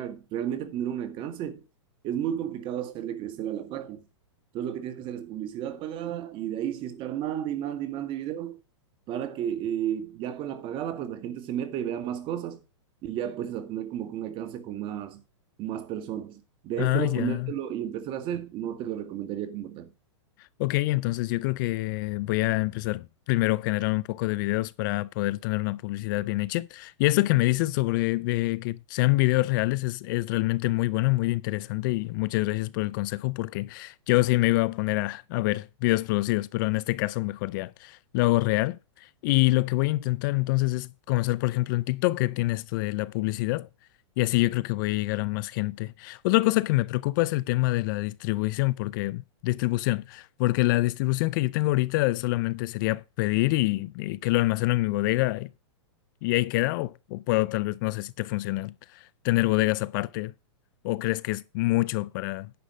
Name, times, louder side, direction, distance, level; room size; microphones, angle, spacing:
voice 1, 0.0-1.6 2.0-4.0 4.5-8.6 9.1-12.6 13.0-15.2 15.6-19.9, right 10 dB, 35° right, 1.8 m, -33 dB
voice 2, 16.8-17.5 20.4-43.7 44.2-55.5 56.2-60.3 60.8-62.5, left 20 dB, 45° left, 0.4 m, -26 dB
10.5 x 6.4 x 4.9 m
hypercardioid pair, 135°, 15 cm